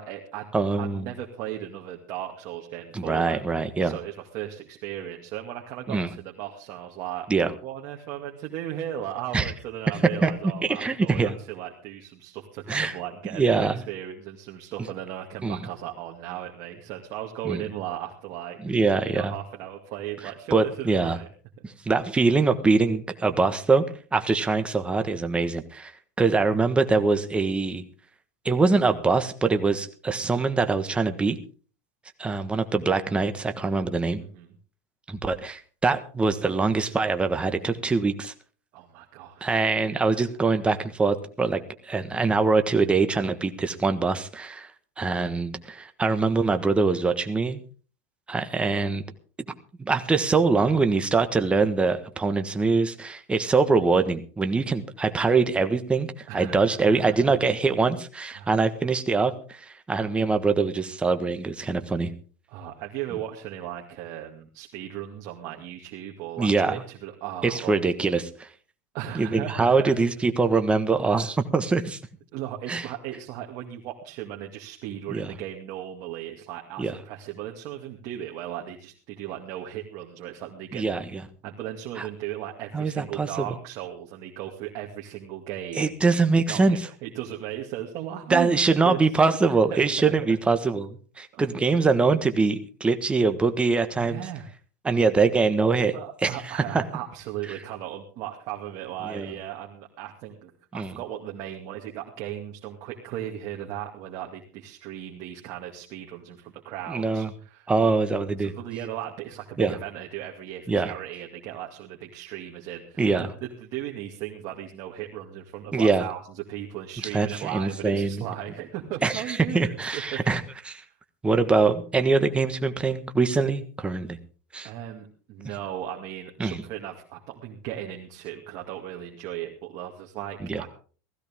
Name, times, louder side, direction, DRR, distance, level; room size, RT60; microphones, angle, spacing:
voice 1, 0.0-0.5 0.8-3.5 3.8-7.3 7.6-18.8 19.0-21.3 21.6-21.7 34.3-34.5 38.7-39.6 40.0-40.2 56.3-57.3 58.3-58.5 62.5-67.8 68.9-70.0 71.0-71.3 72.3-81.0 81.4-85.9 86.5-89.0 89.7-89.9 91.3-91.4 94.0-94.5 95.0-95.1 95.9-107.9 108.4-120.4 124.6-130.7, right 11 dB, 50° right, 0 dB, 2.3 m, -36 dB
voice 2, 0.5-1.1 2.9-4.0 5.9-6.1 7.3-7.5 9.3-9.5 10.2-11.3 12.7-13.0 13.3-13.7 15.4-15.6 17.4-17.6 18.6-19.3 20.5-21.2 21.6-23.8 24.1-25.9 26.2-27.8 28.4-31.4 32.2-34.2 35.1-38.3 39.4-44.7 45.0-47.6 48.3-49.0 49.8-62.1 66.4-66.8 67.4-68.5 69.1-72.0 72.7-72.9 75.1-75.3 76.8-77.0 80.7-81.2 82.7-83.5 85.8-86.8 88.3-94.2 94.8-96.3 96.7-96.8 99.0-99.3 100.7-100.9 106.9-107.3 107.7-108.5 109.6-109.7 110.7-110.9 113.0-113.3 115.7-116.0 117.1-118.2 119.0-120.4 121.2-124.2 124.5-124.7 126.4-126.6 130.5-130.6, right 4 dB, 15° right, 8 dB, 1.4 m, -23 dB
16.5 x 15.0 x 3.7 m, 0.40 s
supercardioid pair, 135°, 9 cm